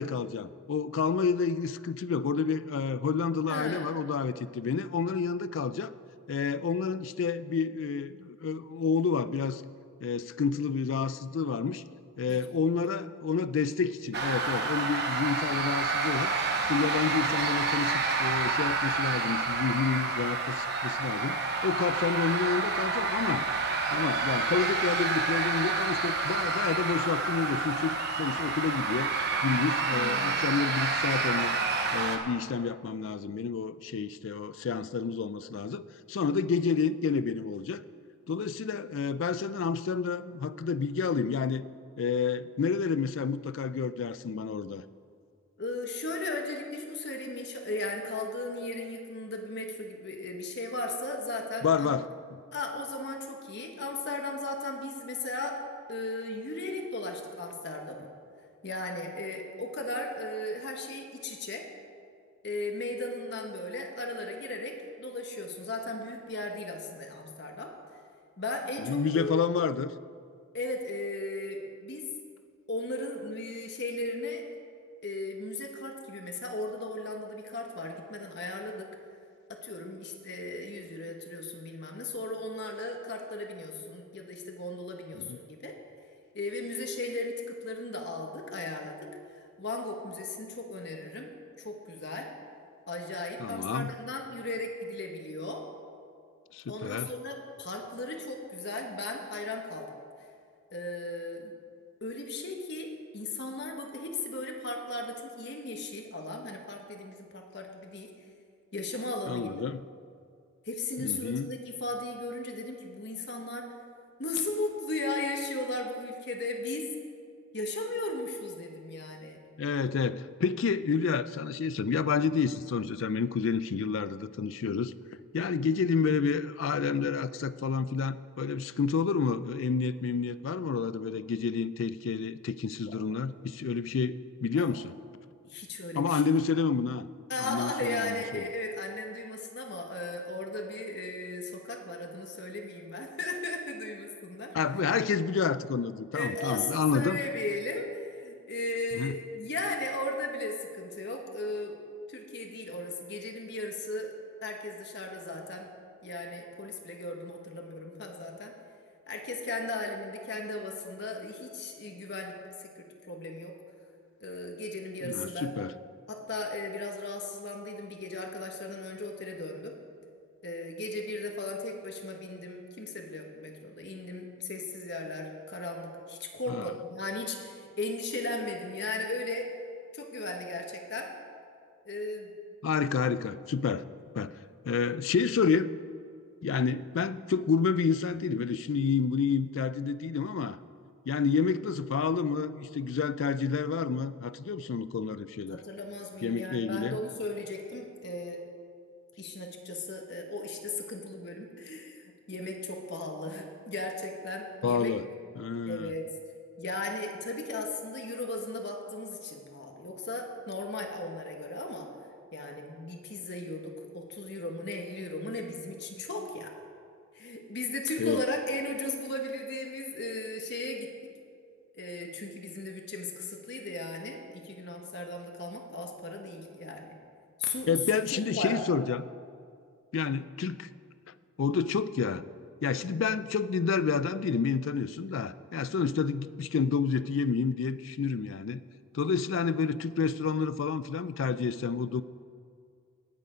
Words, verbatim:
kalacağım. O kalmayla ilgili sıkıntım yok. Orada bir, eee, Hollandalı aile var, o Ha. davet etti beni. Onların yanında kalacağım. Eee, onların, işte, bir, eee, ö oğlu var, biraz, eee, sıkıntılı bir rahatsızlığı varmış. Eee, onlara ona destek için, evet, evet, onun bir zihinsel bir rahatsızlığı var. İşte, yabancı insanlarla tanışıp, eee, şey yapması lazım, işte, zihninin rahatlatması lazım. O kapsamda onların yanında kalacağım ama ama yani kalacak yerde bir problemim yok ama işte bayağı bayağı da boş vaktim oluyor. Çünkü sonuçta okula gidiyor gündüz. Eee, akşamları bir iki saat ona, eee, bir işlem yapmam lazım benim. O şey, işte, o seanslarımız olması lazım. Sonra da geceleyin gene benim olacak. Dolayısıyla, eee, ben senden Amsterdam hakkında bilgi alayım. Yani, eee, nereleri mesela mutlaka gör dersin bana orada? Iıı, şöyle, öncelikle şunu söyleyeyim, yaşa yani kaldığın yerin yakınında bir metro gibi, eee, bir şey varsa zaten Var, var. a, o zaman çok iyi. Amsterdam zaten biz mesela, ııı, yürüyerek dolaştık Amsterdam'ı. Yani, eee, o kadar, eee, her şey iç içe. Eee, meydanından böyle aralara girerek dolaşıyorsun. Zaten büyük bir yer değil aslında Amsterdam. Ben en Bir çok müze falan vardır. Evet, eee, biz onların, eee, şeylerini, eee, müze kart gibi mesela orada da Hollanda'da bir kart var. Gitmeden ayarladık. Atıyorum, işte, yüz euro yatırıyorsun bilmem ne. Sonra onlarla kartlara biniyorsun ya da, işte, gondola Hı hı. biniyorsun gibi. Eee, ve müze şeylerini, ticket'larını da aldık, ayarladık. Van Gogh Müzesi'ni çok öneririm. Çok güzel, acayip. Tamam. Amsterdam'dan yürüyerek gidilebiliyor. Ondan Süper. sonra parkları çok güzel. Ben hayran kaldım. Eee, öyle bir şey ki insanlar böyle hepsi böyle parklarda çünkü yemyeşil alan. Hani park dediğim bizim parklar gibi değil. Yaşama alanı gibi. Anladım. Hepsinin Hı hı. suratındaki ifadeyi görünce dedim ki bu insanlar nasıl mutlu ya yaşıyorlar bu ülkede. Biz yaşamıyormuşuz dedim yani. Evet, evet. Peki Hülya, sana şey sorayım. Yabancı değilsin sonuçta. Sen benim kuzenimsin. Yıllardır da tanışıyoruz. Yani geceleyin böyle bir alemlere aksak falan filan böyle bir sıkıntı olur mu? Emniyet memniyet var mı oralarda böyle geceleyin tehlikeli, tekinsiz durumlar? Hiç öyle bir şey biliyor musun? Hiç öyle bir Ama anneme şey. söyleme bunu ha. Anneme A! söyleme Yani, bunu eee, söyle. evet, annen duymasın ama, eee, orada bir, eee, sokak var, adını söylemeyeyim ben duymasınlar. Ha, bu herkes biliyor artık onun adını. Tamam, Evet, tamam, olsun anladım. söylemeyelim. Hı hı. Eee, yani orada bile sıkıntı yok. Iıı, Türkiye değil orası. Gecenin bir yarısı herkes dışarıda zaten. Yani polis bile gördüğümü hatırlamıyorum ben zaten. Herkes kendi aleminde, kendi havasında. Hiç, iii, güvenlik, security problemi yok. Iıı, gecenin bir Ha, yarısında. süper. Hatta, eee, biraz rahatsızlandıydım bir gece arkadaşlarımdan önce otele döndüm. Eee, gece birde falan tek başıma bindim. Kimse bile yok metroda. İndim, sessiz yerler, karanlık. Hiç Ha. korkmadım. Yani hiç endişelenmedim. Yani öyle çok güvenli gerçekten. Eee Harika, harika. Süper, süper. Eee, şeyi sorayım, yani ben çok gurme bir insan değilim. Böyle şunu yiyeyim, bunu yiyeyim derdinde değilim ama yani yemek nasıl? Pahalı mı? İşte güzel tercihler var mı? Hatırlıyor musun o konularda bir şeyler? Hatırlamaz mıyım Yemekle yani? Ben de ilgili. onu söyleyecektim. Eee, işin açıkçası, eee, o işte sıkıntılı bölüm. Yemek çok pahalı. Gerçekten yemek Pahalı. Ha. evet. Yani tabii ki aslında euro bazında baktığımız için pahalı. Yoksa normal onlara göre ama yani bir pizza yiyorduk otuz euro mu ne elli euro mu ne bizim için çok ya. Biz de Türk Evet. olarak en ucuz bulabildiğimiz, eee, şeye gittik. Eee, çünkü bizim de bütçemiz kısıtlıydı yani. iki gün Amsterdam'da kalmak da az para değil yani. Su Evet, ben su şimdi çok şeyi para. soracağım. Yani Türk orada çok ya. Ya şimdi ben çok dindar bir adam değilim. Beni tanıyorsun da. Ya sonuçta da gitmişken domuz eti yemeyeyim diye düşünürüm yani. Dolayısıyla hani böyle Türk restoranları falan filan mı tercih etsem o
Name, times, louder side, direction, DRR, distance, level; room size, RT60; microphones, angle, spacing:
voice 1, 0.0-5.9 6.3-9.6 10.0-11.8 12.2-16.4 16.7-23.5 23.9-29.1 29.4-31.6 31.9-37.8 38.3-41.7 42.0-44.8 51.6-52.4 68.8-69.9 85.1-85.4 93.4-93.9 96.5-97.1 109.3-109.8 111.0-111.5 119.6-124.9 125.3-134.1 134.4-135.0 135.9-137.1 137.4-138.4 144.5-147.2 148.9-149.2 165.0-165.7 176.5-176.7 182.6-183.9 184.2-184.3 184.7-185.7 186.4-190.6 191.1-195.6 196.2-197.0 204.6-205.1 205.4-205.9 218.0-218.2 227.7-229.0 229.9-230.7 231.4-232.2 232.6-238.6 238.9-242.0, left 5 dB, 70° left, 16 dB, 0.4 m, -29 dB
voice 2, 3.5-3.9 12.3-12.4 29.9-30.5 45.6-51.9 52.5-58.1 58.6-61.7 62.4-67.7 68.4-69.4 70.5-72.1 72.7-74.4 75.0-78.9 79.5-85.8 86.3-89.1 89.6-91.3 91.6-92.3 92.9-95.7 96.7-99.9 100.7-101.5 102.0-108.1 108.7-109.5 110.6-113.6 114.2-116.9 117.5-119.4 134.5-134.8 135.4-136.2 137.3-144.5 146.1-151.8 152.1-154.1 154.4-155.7 156.0-158.5 159.1-162.3 162.6-163.5 164.2-165.5 166.1-169.7 170.4-179.5 179.9-181.1 181.8-182.3 195.5-198.4 199.2-204.9 205.6-206.1 206.6-211.9 212.3-216.5 217.1-220.9 221.7-226.9 227.4-227.7 228.1-228.6, left 2 dB, 55° left, 3 dB, 1.2 m, -36 dB
sound 1, 14.1-32.2, right 4 dB, 55° right, 1.0 m, -29 dB
17.5 x 6.8 x 5.0 m, 2.2 s
head